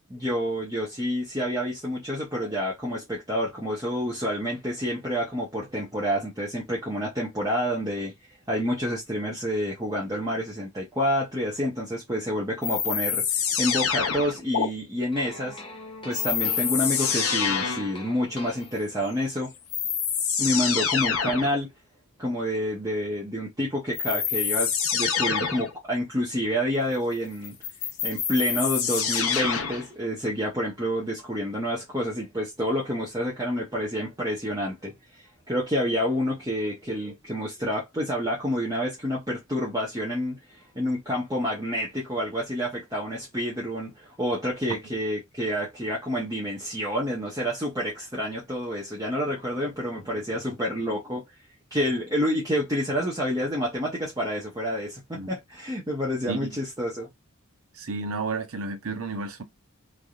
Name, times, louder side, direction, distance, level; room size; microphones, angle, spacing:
voice 1, 0.1-8.1 8.5-13.2 13.6-15.6 16.0-19.5 20.4-21.7 22.2-27.6 28.0-51.2 51.7-57.1, equal, 15° right, 0.8 m, -28 dB
sound 1, 12.6-14.7 16.1-18.0 19.2-19.3 19.7-21.6 23.9-25.7 27.4-29.9, left 7 dB, 75° left, 0.8 m, -26 dB
sound 2, 15.1-19.2, left 2 dB, 20° left, 0.8 m, -42 dB
voice 2, 57.7-59.4, right 4 dB, 75° right, 0.7 m, -32 dB
3.3 x 2.7 x 2.4 m
head